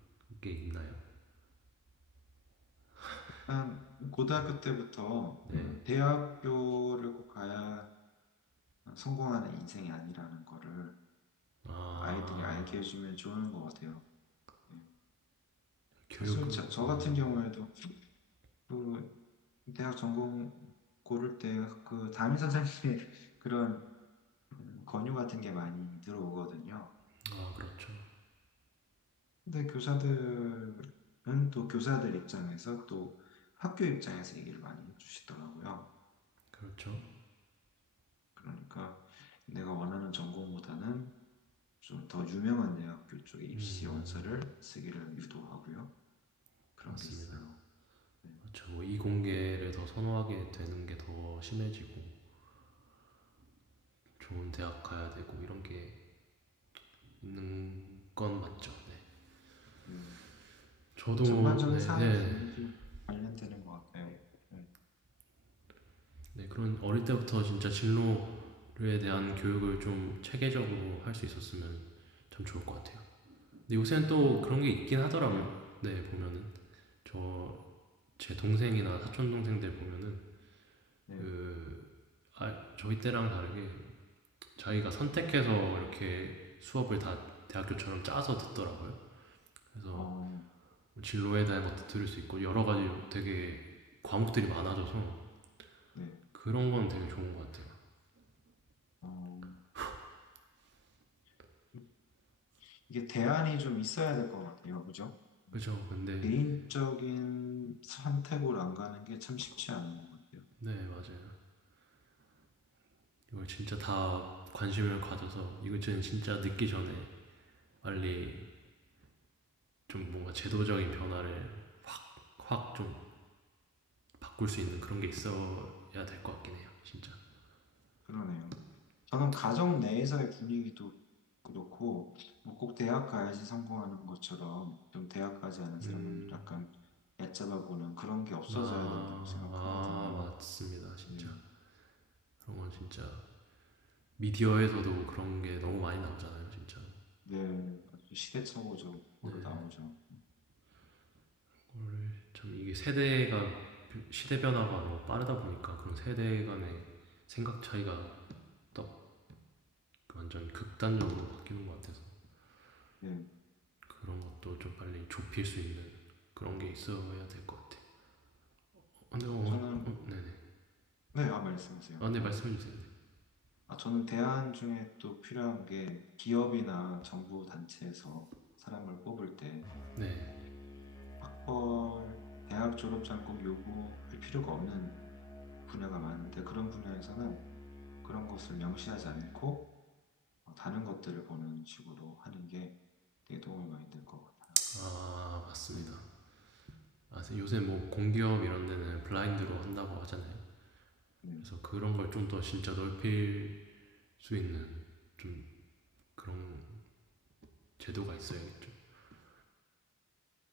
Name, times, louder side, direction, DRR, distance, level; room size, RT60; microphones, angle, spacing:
voice 1, 0.4-1.0 3.0-3.5 5.5-5.7 11.6-12.7 16.1-16.6 27.2-28.0 36.5-37.0 43.5-44.3 46.9-47.4 48.5-52.1 54.2-55.9 57.2-59.0 59.4-60.7 61.0-62.4 66.3-71.8 72.3-73.0 73.3-75.5 75.8-76.5 77.1-77.5 78.2-80.2 81.2-81.8 82.3-83.9 84.6-86.3 86.6-87.2 87.5-89.4 89.7-90.0 91.0-93.6 94.0-95.1 96.3-97.7 99.7-100.0 105.5-106.3 110.6-111.3 113.3-114.2 114.5-117.1 117.8-118.4 119.9-122.0 122.4-122.9 124.2-125.7 125.9-127.2 128.5-128.6 135.8-136.4 138.5-141.3 142.5-143.2 144.2-146.9 149.2-149.6 151.7-153.5 153.9-156.8 157.3-158.4 158.7-158.9 160.1-162.0 162.6-162.7 164.0-165.9 166.4-167.8 169.1-169.6 169.9-170.3 172.0-172.8 180.0-180.3 194.6-196.0 197.1-200.4 201.4-203.5 204.2-204.8 205.2-205.4 206.2-206.8 207.8-209.0, right 2 dB, 50° right, 5 dB, 0.8 m, -36 dB
voice 2, 3.5-7.9 8.9-10.9 11.9-14.0 14.7-14.9 16.2-18.0 18.7-19.1 19.7-20.7 21.1-23.9 24.5-26.9 29.5-30.9 31.2-33.1 33.6-35.9 36.9-37.1 38.4-41.1 41.8-45.9 46.8-47.6 48.2-48.4 59.9-60.2 61.1-62.7 63.1-64.2 64.5-64.7 74.2-74.5 75.3-75.5 81.1-81.3 89.9-90.4 95.9-96.2 99.0-99.6 101.7-101.9 102.6-105.2 105.5-105.6 106.2-110.4 128.1-128.6 129.1-130.9 131.4-136.7 137.2-140.3 141.1-141.4 147.3-150.2 163.0-163.3 169.5-169.9 171.1-172.3 173.7-178.3 178.6-179.7 181.2-182.2 182.5-184.9 185.7-187.4 188.0-189.7 190.5-192.7 193.3-194.3 195.7-196.0 201.2-201.5, left 6 dB, 65° left, 14 dB, 0.4 m, -38 dB
Musical instrument, 179.6-189.6, left 1 dB, 15° left, 0.6 m, -50 dB
11.0 x 5.2 x 8.2 m, 1.4 s
head